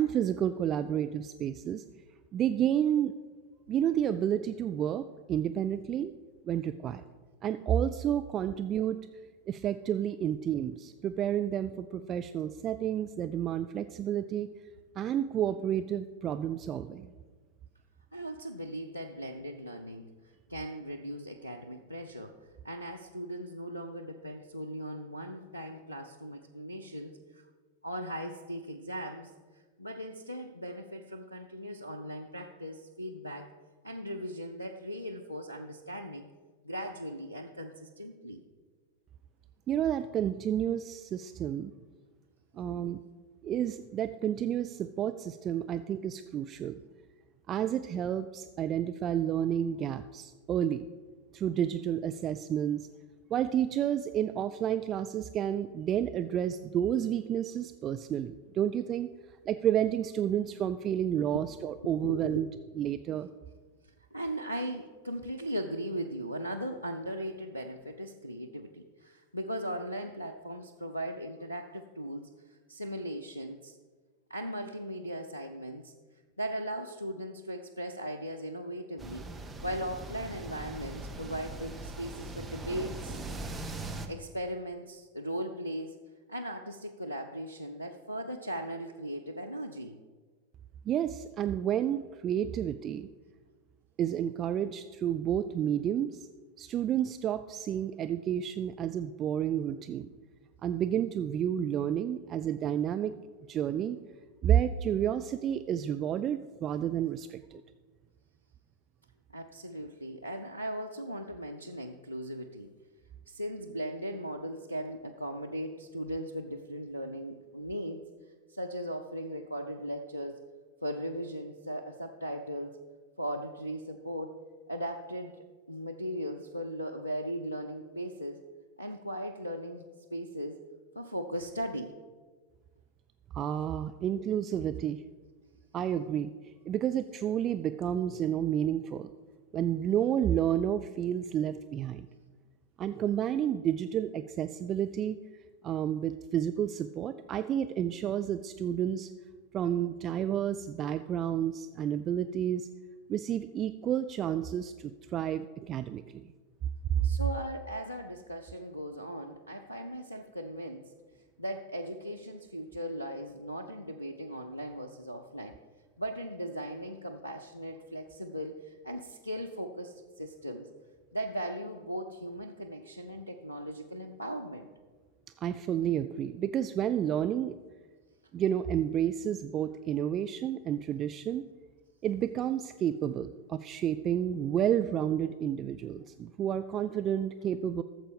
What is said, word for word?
physical collaborative spaces, they gain, you know, the ability to work independently when required and also contribute effectively in teams, preparing them for professional settings that demand flexibility and cooperative problem solving. I also believe that blended learning can reduce academic pressure, and as students no longer depend solely on one time classroom explanations or high stake exams, but instead benefit from continuous online practice, feedback, and revision that reinforce understanding gradually and consistently. You know, that continuous system um, is that continuous support system, I think, is crucial as it helps identify learning gaps early through digital assessments, while teachers in offline classes can then address those weaknesses personally. Don't you think? Like preventing students from feeling lost or overwhelmed later. And I completely agree with you. Another underrated benefit is creativity because online platforms provide interactive tools, simulations, and multimedia assignments that allow students to express ideas innovatively, while offline environments provide them spaces for debates, experiments, role plays, and artistic collaboration that further channel creative energy. Yes, and when creativity is encouraged through both mediums, students stop seeing education as a boring routine and begin to view learning as a dynamic journey where curiosity is rewarded rather than restricted. Absolutely. And I also want to mention inclusivity. Since blended models can accommodate students with different learning needs, such as offering recorded lectures for revision, su- subtitles for auditory support, adapted materials for le- varied learning paces, and quiet learning spaces for focused study. Ah, inclusivity. I agree. Because it truly becomes, you know, meaningful when no learner feels left behind. And combining digital accessibility um, with physical support, I think it ensures that students from diverse backgrounds and abilities receive equal chances to thrive academically. So, our, as our discussion goes on, I find myself convinced that education's future lies not in debating online versus offline, but in designing compassionate, flexible, and skill focused systems that value both human connection and technological empowerment. I fully agree. Because when learning, you know, embraces both innovation and tradition, it becomes capable of shaping well rounded individuals who are confident, capable,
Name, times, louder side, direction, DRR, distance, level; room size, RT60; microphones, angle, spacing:
voice 1, 0.0-1.8 2.3-3.1 3.7-6.1 6.4-7.0 7.4-9.0 9.5-14.5 15.0-17.1 39.7-41.7 42.6-43.0 43.4-46.8 47.5-50.9 51.3-52.9 53.3-59.1 59.5-62.5 62.8-63.3 90.9-93.1 94.0-96.3 96.6-100.1 100.6-103.1 103.5-104.0 104.4-107.6 133.3-135.0 135.7-136.3 136.7-139.1 139.5-142.1 142.8-145.2 145.6-149.1 149.5-152.7 153.1-156.3 157.0-157.1 175.4-177.6 178.3-181.4 182.0-187.8, right 10 dB, 30° right, 11 dB, 0.4 m, -30 dB
voice 2, 18.1-20.1 20.5-22.3 22.6-27.4 27.8-29.3 29.8-33.5 33.8-36.3 36.6-38.4 42.6-42.8 61.8-62.4 64.1-73.8 74.3-75.9 76.4-83.2 84.1-86.0 86.3-90.0 109.3-112.7 113.3-118.0 118.5-120.4 120.8-122.8 123.2-128.4 128.8-130.6 130.9-131.9 157.0-160.9 161.4-165.6 166.0-170.7 171.1-174.7, equal, 85° left, 6 dB, 0.6 m, -38 dB
sound 1, 79.0-84.1, right 2 dB, 15° right, 1.1 m, -40 dB
13.0 x 7.3 x 5.2 m, 1.4 s
figure-of-eight pair, 90°, 0 cm